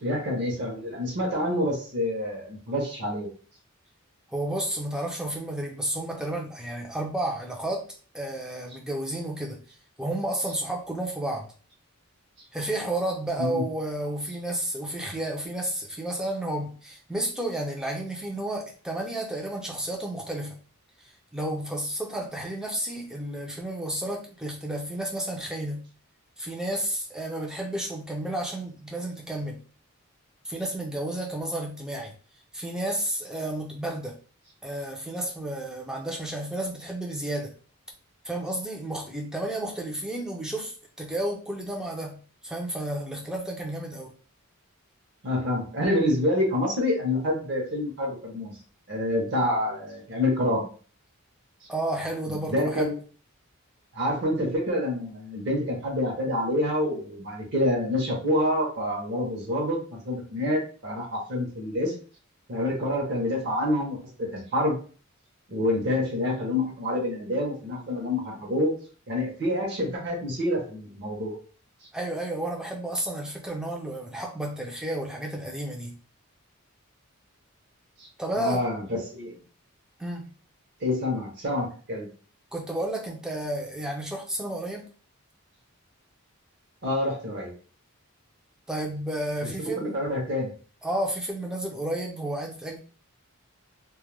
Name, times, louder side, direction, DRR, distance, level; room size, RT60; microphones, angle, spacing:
voice 1, 0.0-3.3 13.4-13.6 45.2-48.6 48.9-50.7 52.5-52.9 53.9-61.9 62.5-64.8 65.5-68.7 69.1-71.4 78.0-78.1 78.4-79.3 80.8-82.1 86.8-87.5 89.4-90.5, left 1 dB, 50° right, 0 dB, 0.7 m, -27 dB
voice 2, 4.3-7.9 8.1-9.6 10.0-11.5 12.5-20.6 21.0-25.9 26.4-29.6 30.4-32.1 32.5-34.1 34.6-37.5 38.2-44.1 51.7-53.0 71.9-76.0 78.2-78.7 80.0-80.3 82.5-84.9 88.7-90.0 90.8-92.8, right 1 dB, 5° right, 0 dB, 0.4 m, -32 dB
2.2 x 2.1 x 3.0 m, 0.40 s
head